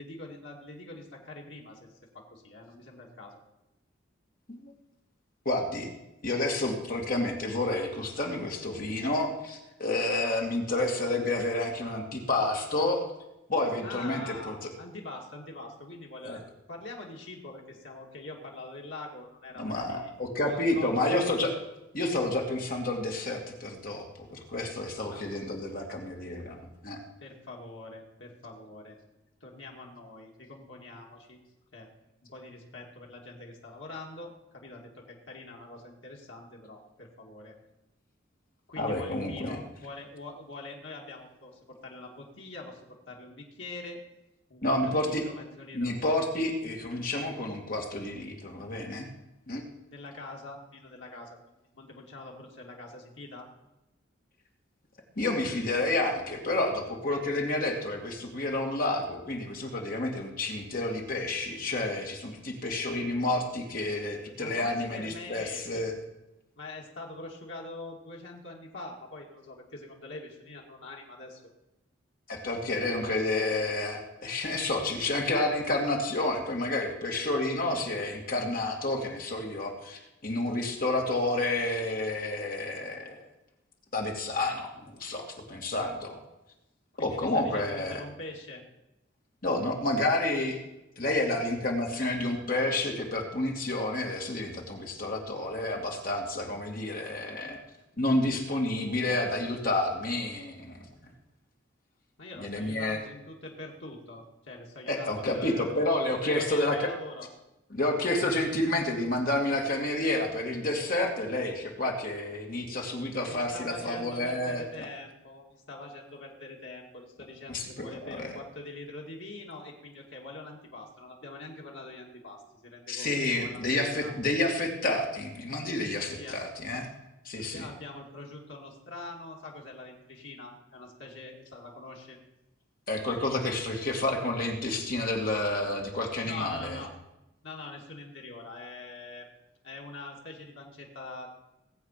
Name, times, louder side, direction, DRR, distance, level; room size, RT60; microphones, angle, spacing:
voice 1, 0.0-3.4 13.8-20.1 20.4-21.3 25.1-25.2 27.2-29.0 29.4-31.4 31.7-31.9 32.3-37.5 38.7-44.0 44.5-45.9 49.9-51.4 51.7-53.5 64.4-65.9 66.6-71.4 86.9-88.6 102.2-105.8 106.2-107.3 113.2-124.1 126.2-126.4 127.4-132.2 136.2-136.9 137.4-139.3 139.6-141.3, left 2 dB, 75° left, -2 dB, 2.4 m, -44 dB
voice 2, 5.4-5.9 6.2-13.0 13.5-14.7 16.2-16.4 19.6-21.5 21.9-27.0 38.8-39.6 44.6-45.2 45.7-49.1 49.5-49.6 55.2-65.9 72.3-83.2 83.9-86.2 87.0-88.0 89.4-90.6 91.0-97.6 98.0-100.8 102.4-103.0 104.9-106.9 107.7-114.9 117.5-118.4 122.9-126.9 127.2-127.7 132.9-136.8, left 2 dB, 45° left, 1 dB, 2.5 m, -30 dB
18.5 x 8.1 x 5.9 m, 0.94 s
head